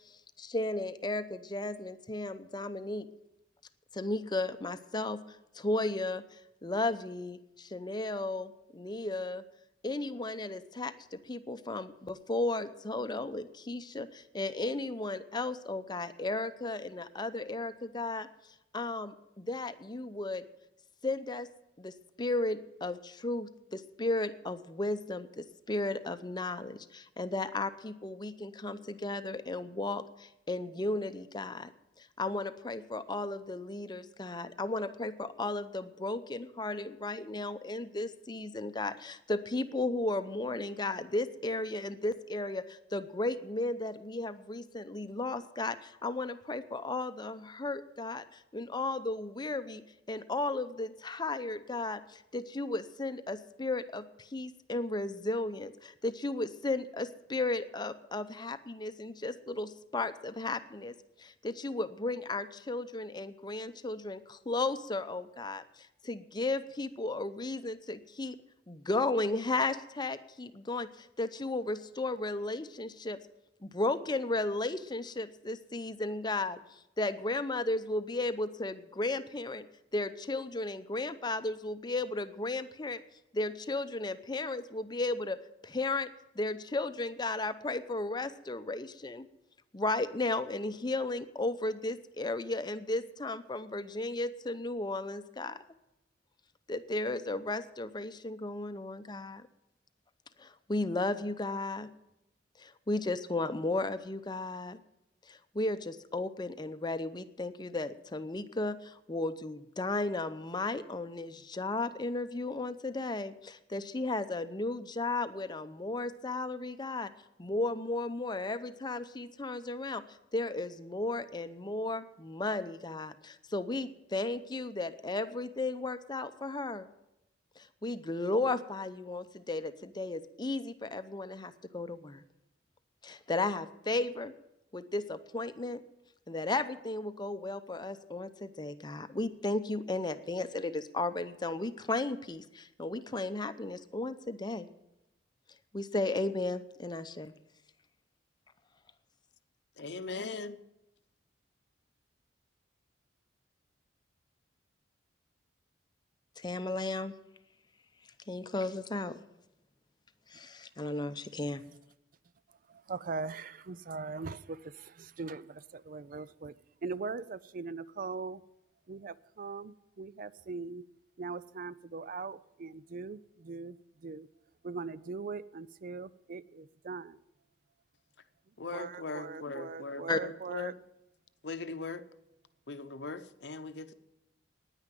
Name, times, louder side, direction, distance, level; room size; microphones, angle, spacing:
voice 1, 0.4-3.1 3.9-5.2 5.6-6.2 6.6-9.4 9.8-18.3 18.7-20.4 21.0-21.5 21.8-30.0 30.5-31.7 32.2-42.6 42.9-48.2 48.5-49.8 50.1-52.0 52.3-54.0 54.3-60.9 61.2-65.6 66.0-68.4 68.7-70.9 71.2-73.2 73.6-76.6 77.0-79.7 79.9-83.0 83.3-85.4 85.6-86.1 86.4-89.3 89.7-95.6 96.7-99.4 100.4-101.9 102.6-104.8 105.5-117.1 117.4-120.0 120.3-126.9 127.8-132.2 133.0-134.3 134.7-135.8 136.3-144.7 145.7-147.3 156.4-157.1 158.3-159.1 160.3-161.6 180.1-180.2, left 2 dB, 25° left, 0.7 m, -34 dB
voice 2, 149.8-150.6 178.6-180.7 181.5-182.0 182.7-183.9, left 3 dB, 65° left, 0.8 m, -39 dB
voice 3, 162.7-166.6 166.8-168.4 168.9-170.8 171.2-174.3 174.6-177.2 178.6-180.8, right 4 dB, 50° right, 0.4 m, -40 dB
10.0 x 9.6 x 9.2 m
head